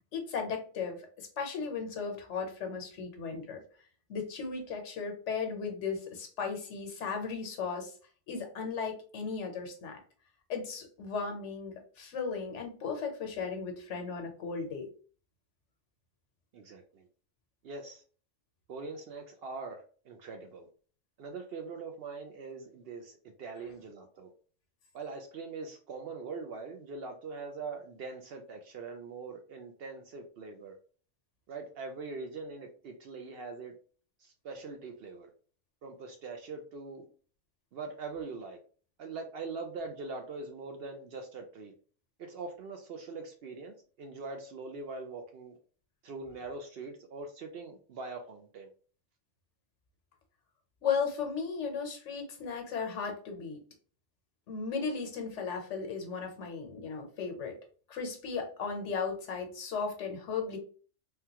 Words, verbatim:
It's addictive, especially when served hot from a street vendor. The chewy texture paired with this spicy, savory sauce is unlike any other snack. It's warming, filling, and perfect for sharing with friend on a cold day. Exactly. Yes, Korean snacks are incredible. Another favorite of mine is this Italian gelato. While ice cream is common worldwide, gelato has a denser texture and more intensive flavor. Right? Every region in Italy has its specialty flavor, from pistachio to whatever you like. I like I love that gelato is more than just a treat. It's often a social experience, enjoyed slowly while walking through narrow streets or sitting by a fountain. Well, for me, you know, street snacks are hard to beat. Middle Eastern falafel is one of my, you know, favorite. Crispy on the outside, soft and herbally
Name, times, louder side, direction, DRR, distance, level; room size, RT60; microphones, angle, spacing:
voice 1, 0.1-3.6 4.1-7.9 8.3-10.0 10.5-14.9 50.8-53.6 54.5-57.6 57.9-60.6, left 5 dB, 75° left, 4 dB, 1.1 m, -36 dB
voice 2, 16.5-17.1 17.6-18.0 18.7-20.7 21.2-24.3 24.9-30.7 31.5-33.7 34.2-35.3 35.8-37.1 37.7-38.6 39.0-41.7 42.3-45.6 46.0-48.7, right 4 dB, 65° right, 4 dB, 0.7 m, -42 dB
3.4 x 2.2 x 2.8 m, 0.41 s
omnidirectional pair, 1.3 m